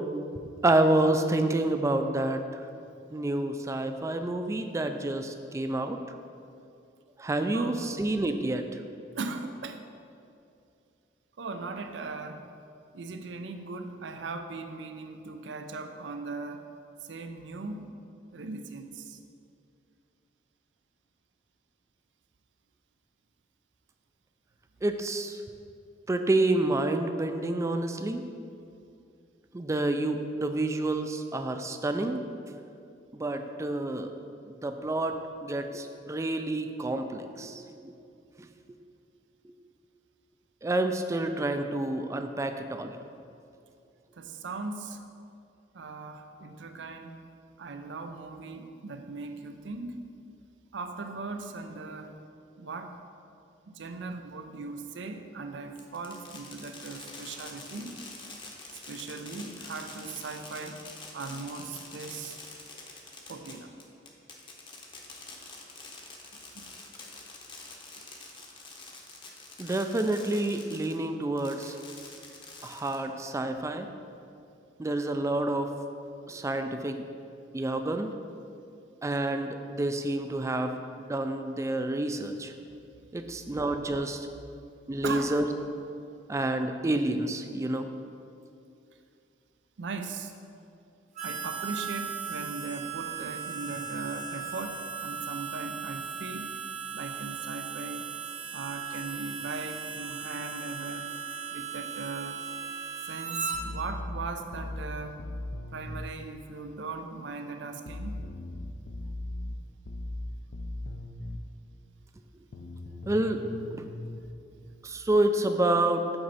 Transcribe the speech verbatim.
I was thinking about that new sci fi movie that just came out. Have you seen it yet? Oh, not at all. Is it any good? I have been meaning to catch up on the same new religions. It's pretty mind bending, honestly. The, you, the visuals are stunning, but uh, the plot gets really complex. I'm still trying to unpack it all. The sounds uh, intriguing. I love movie that make you think. Afterwards, and uh, what genre would you say? And I fall into that uh, specialty, especially hard to sci-fi or more space opera. Definitely leaning towards hard sci fi. There is a lot of scientific jargon, and they seem to have done their research. It's not just lasers and aliens, you know. Nice. I appreciate when they put uh, in that uh, effort, and sometimes I feel like in sci-fi uh, can be buying to hand uh, with that uh, sense. What was that uh, primary, if you don't mind that asking? Well, so it's about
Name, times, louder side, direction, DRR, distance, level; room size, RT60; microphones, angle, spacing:
voice 1, 0.6-2.4 3.1-6.0 7.2-8.7 24.8-25.4 26.1-28.2 29.5-32.2 33.1-34.1 34.5-37.9 40.6-42.9 69.6-71.7 72.6-73.9 74.8-75.7 76.3-77.0 77.5-78.1 79.0-82.5 83.1-84.3 84.9-85.5 86.3-87.9 113.1-113.4 113.7-113.8 114.8-116.1, right 2 dB, 15° right, 7 dB, 0.3 m, -28 dB
voice 2, 7.5-7.9 9.1-9.8 11.4-12.4 12.9-16.7 17.1-17.9 18.3-19.2 44.1-45.0 45.7-47.2 47.6-50.0 50.7-52.2 52.6-52.9 53.7-58.0 58.9-60.8 61.1-62.4 63.3-63.7 66.3-66.7 85.0-85.4 89.8-90.3 91.2-96.5 96.9-98.1 98.5-101.1 101.5-102.4 103.0-105.2 105.7-108.2, right 4 dB, 75° right, 7 dB, 0.5 m, -38 dB
Fireworks, 55.8-71.0 71.4-73.2, left 3 dB, 25° left, 0.8 m, -46 dB
Harmonica, 91.2-103.6, right 6 dB, 40° right, 0.9 m, -37 dB
sound 1, 103.5-106.1 107.9-111.5 112.5-114.2, left 1 dB, 65° left, 0.5 m, -38 dB
7.9 x 4.4 x 4.1 m, 2.5 s
head